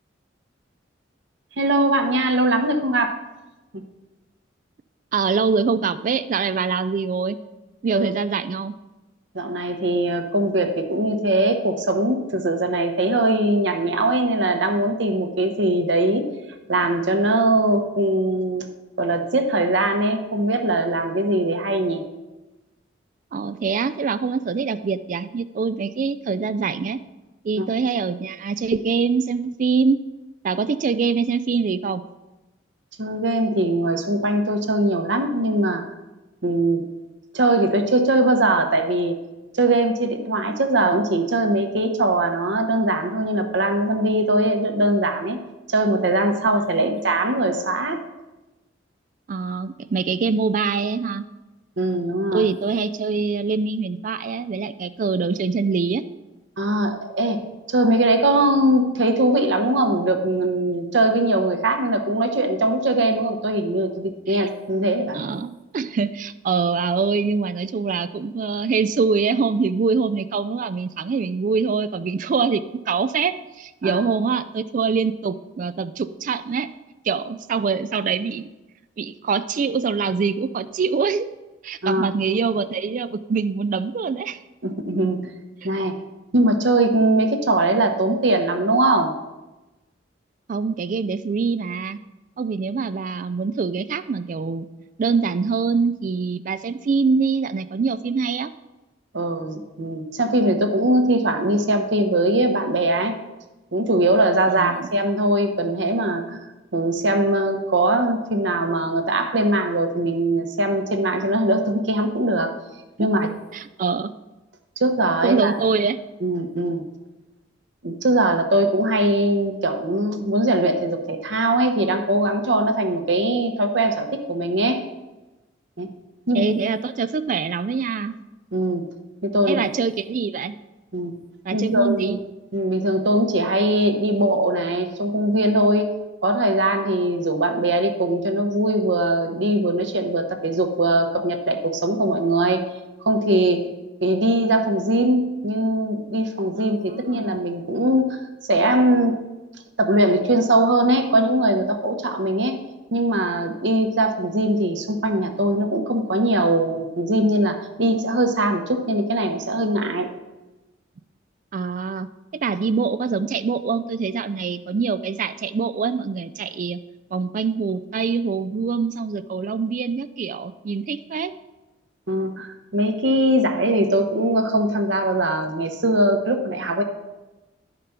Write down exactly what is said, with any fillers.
Hello bạn nha, lâu lắm rồi không gặp. Ờ, lâu rồi không gặp ấy, dạo này bà làm gì rồi? Nhiều thời gian rảnh không? Dạo này thì ờ, công việc thì cũng như thế, cuộc sống thực sự dạo này thấy hơi nhạt nhẽo ấy nên là đang muốn tìm một cái gì đấy làm cho nó ừm, gọi là giết thời gian ấy, không biết là làm cái gì để hay nhỉ? Ờ, thế á, thế bà không có sở thích đặc biệt gì à? Như tôi mấy cái thời gian rảnh ấy, thì tôi hay ở nhà chơi game, xem phim. Bà có thích chơi game hay xem phim gì không? Chơi game thì người xung quanh tôi chơi nhiều lắm nhưng mà ừm, chơi thì tôi chưa chơi bao giờ, tại vì chơi game trên điện thoại trước giờ cũng chỉ chơi mấy cái trò nó đơn giản thôi, như là Plan Zombie thôi ấy, đơn đơn giản ấy, chơi một thời gian sau sẽ lại chán rồi xóa. Ờ, mấy cái game mobile ấy ha. Ừ, đúng Tôi rồi. thì tôi hay chơi Liên minh huyền thoại ấy, với lại cái cờ đấu trường chân lý ấy. À, ê, chơi mấy cái đấy có thấy thú vị lắm đúng không? Được ừ, chơi với nhiều người khác nên là cũng nói chuyện trong lúc chơi game đúng không? Tôi hình như tôi nghe như thế cả. Ờ, ờ bà ơi, nhưng mà nói chung là cũng ờ, hên xui ấy, hôm thì vui hôm thì không, lúc là mình thắng thì mình vui thôi, còn mình thua thì cũng cáu phết. Nhiều À, hôm á tôi thua liên tục ờ, tầm chục trận ấy, kiểu sau rồi sau đấy bị bị khó chịu, rồi làm gì cũng khó chịu ấy. Gặp mặt à. người yêu mà thấy ờ, bực mình muốn đấm luôn đấy. Này, nhưng mà chơi mấy cái trò đấy là tốn tiền lắm đúng không? Không, cái game đấy free mà. Không, vì nếu mà bà muốn thử cái khác mà kiểu đơn giản hơn thì bà xem phim đi, dạo này có nhiều phim hay á. Ờ, ừ, xem phim thì tôi cũng thi thoảng đi xem phim với bạn bè ấy, cũng chủ yếu là ra Ờ. rạp xem thôi, còn hễ mà ừ, xem ờ, có phim nào mà người ta up lên mạng rồi thì mình xem trên mạng cho nó đỡ tốn kém cũng được. Nhưng mà Ờ, trước giờ ấy cũng giống là tôi ấy. ừ, ừ, trước giờ là tôi cũng hay kiểu muốn rèn luyện thể dục thể thao ấy, thì đang cố gắng cho nó thành một cái thói quen sở thích của mình ấy. Đấy. Ê, Nhưng thế là tốt cho sức khỏe lắm đấy nha. ừ, như Thế tôi bà chơi cái gì vậy? ừ, Bà bình chơi môn thường gì? ừ, bình thường tôi cũng chỉ hay đi bộ này trong công viên thôi, có thời gian thì rủ bạn bè đi cùng cho nó vui, vừa đi vừa nói chuyện vừa tập thể dục vừa cập nhật lại cuộc sống của mọi người. Không thì thì đi ra phòng gym, nhưng đi phòng gym thì tất nhiên là mình cũng sẽ tập luyện được chuyên sâu hơn ấy, có những người người ta hỗ trợ mình ấy, nhưng mà đi ra phòng gym thì xung quanh nhà tôi nó cũng không có nhiều phòng gym nên là đi sẽ hơi xa một chút, nên cái này mình sẽ hơi ngại. À, thế bà đi bộ có giống chạy bộ không? Tôi thấy dạo này có nhiều cái giải chạy bộ ấy, mọi người chạy vòng quanh Hồ Tây, Hồ Gươm, xong rồi cầu Long Biên các kiểu, nhìn thích phết. Ừ. Mấy cái giải ấy thì tôi cũng không tham gia bao giờ, ngày xưa lúc đại học ấy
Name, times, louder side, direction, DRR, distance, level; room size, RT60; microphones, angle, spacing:
voice 1, 1.6-3.2 3.7-3.8 7.9-8.1 9.3-16.3 16.7-18.7 19.0-22.0 27.6-27.7 33.0-35.8 36.4-36.9 37.3-39.2 39.5-45.4 45.7-48.0 51.8-52.5 56.6-65.2 73.8-74.0 81.8-82.1 84.6-85.3 85.6-86.0 86.3-89.2 99.1-103.2 103.7-112.5 113.0-113.3 114.8-115.6 116.2-116.9 117.8-124.8 125.8-125.9 126.3-126.5 128.5-128.9 129.2-129.6 130.9-131.1 131.5-132.2 132.5-135.9 136.2-142.6 143.0-143.7 144.0-148.2 148.5-149.2 149.8-152.6 152.9-160.1 172.1-176.8, right 1 dB, 70° right, 6 dB, 1.0 m, -21 dB
voice 2, 5.1-7.4 7.8-8.7 23.3-27.0 27.4-30.0 30.4-32.0 46.5-47.0 49.3-51.3 52.3-56.0 64.3-64.5 65.1-76.7 77.0-78.5 79.0-81.3 81.6-84.4 90.5-92.0 92.4-94.7 95.0-98.5 104.6-104.9 113.0-113.1 113.5-114.1 115.2-116.0 126.3-128.1 129.5-130.5 131.4-132.2 146.5-147.3 161.5-166.8 167.1-171.3, right 5 dB, 45° right, 13 dB, 0.3 m, -24 dB
11.0 x 5.0 x 5.8 m, 1.1 s
head